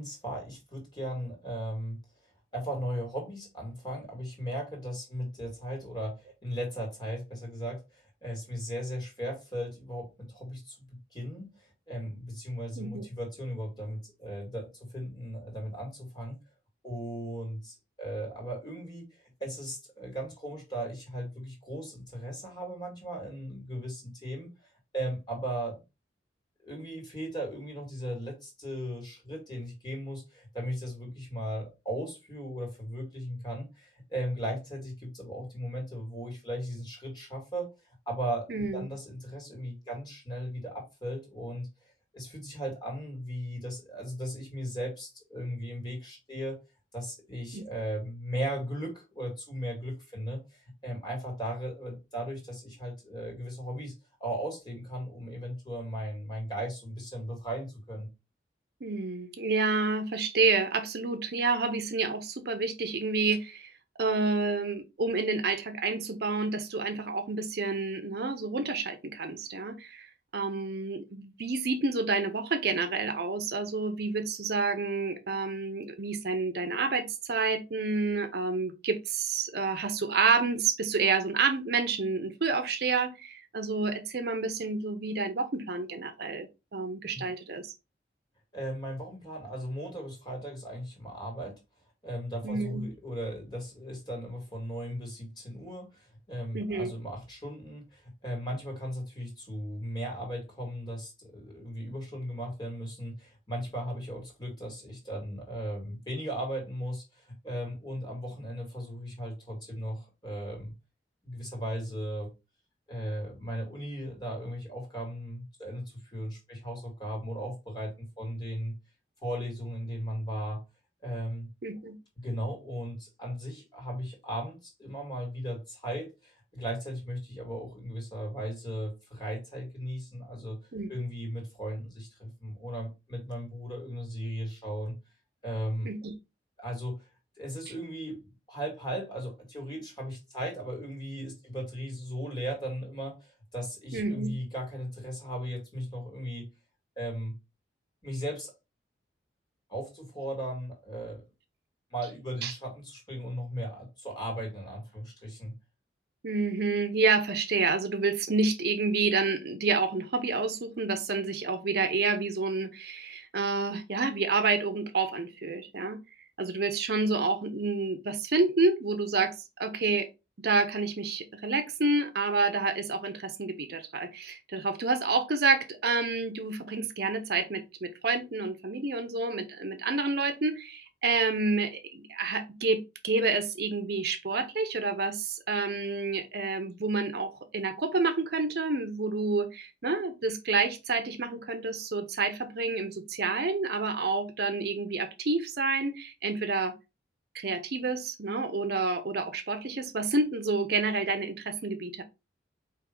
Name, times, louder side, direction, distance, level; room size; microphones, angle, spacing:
voice 1, 0.0-2.0 2.5-10.9 11.1-16.4 16.8-19.0 19.4-24.5 24.9-25.8 26.6-37.7 38.1-41.7 42.1-46.6 46.9-50.4 50.8-53.9 54.2-58.1 87.1-87.3 88.5-91.6 92.0-110.7 111.2-112.3 112.9-118.7 119.2-120.6 121.0-121.5 122.2-130.6 130.9-134.9 135.4-135.9 136.6-137.1 137.4-146.5 147.0-147.3 148.0-148.5 149.7-151.2 151.9-155.5, equal, 25° left, 2.0 m, -37 dB
voice 2, 12.8-13.1 38.5-38.9 47.5-47.6 58.8-63.7 64.0-70.1 70.3-87.7 92.4-92.9 96.5-96.9 121.6-122.0 130.7-130.9 135.8-136.1 143.9-144.3 152.4-152.5 156.2-166.0 166.4-170.1 170.4-196.7 197.3-202.0, right 4 dB, 60° right, 0.6 m, -29 dB
4.6 x 3.0 x 3.7 m
head